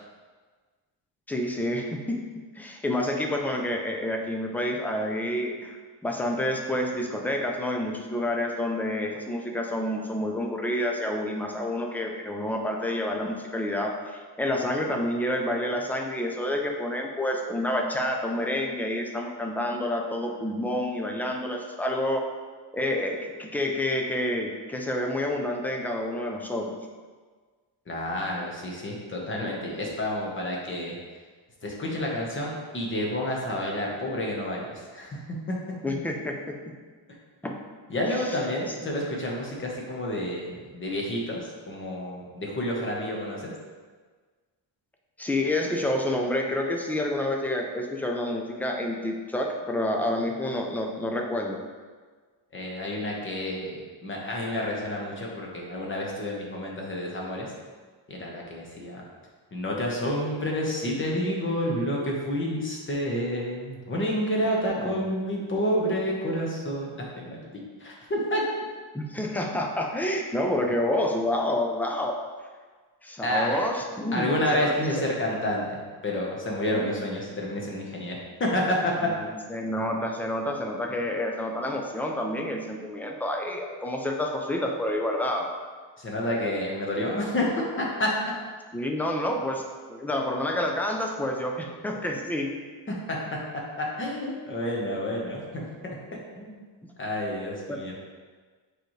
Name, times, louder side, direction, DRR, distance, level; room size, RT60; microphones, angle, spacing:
voice 1, 1.3-2.2 2.6-5.7 6.0-22.3 22.7-26.8 35.8-36.4 37.4-37.6 38.2-38.4 45.2-51.6 64.8-64.9 68.9-72.2 73.0-74.9 76.7-76.9 79.0-85.5 88.7-89.6 89.9-92.5 97.7-97.8, left 1 dB, 5° left, 1 dB, 0.3 m, -28 dB
voice 2, 27.9-30.9 31.6-35.2 35.5-35.6 37.9-43.5 52.5-57.5 58.1-59.0 59.5-67.4 67.8-68.4 73.2-73.7 74.1-78.9 86.0-88.1 93.1-93.2 93.8-96.6 97.0-97.9, left 1 dB, 25° left, -2 dB, 1.1 m, -29 dB
6.7 x 5.1 x 3.1 m, 1.5 s
cardioid pair, 170°, 46 cm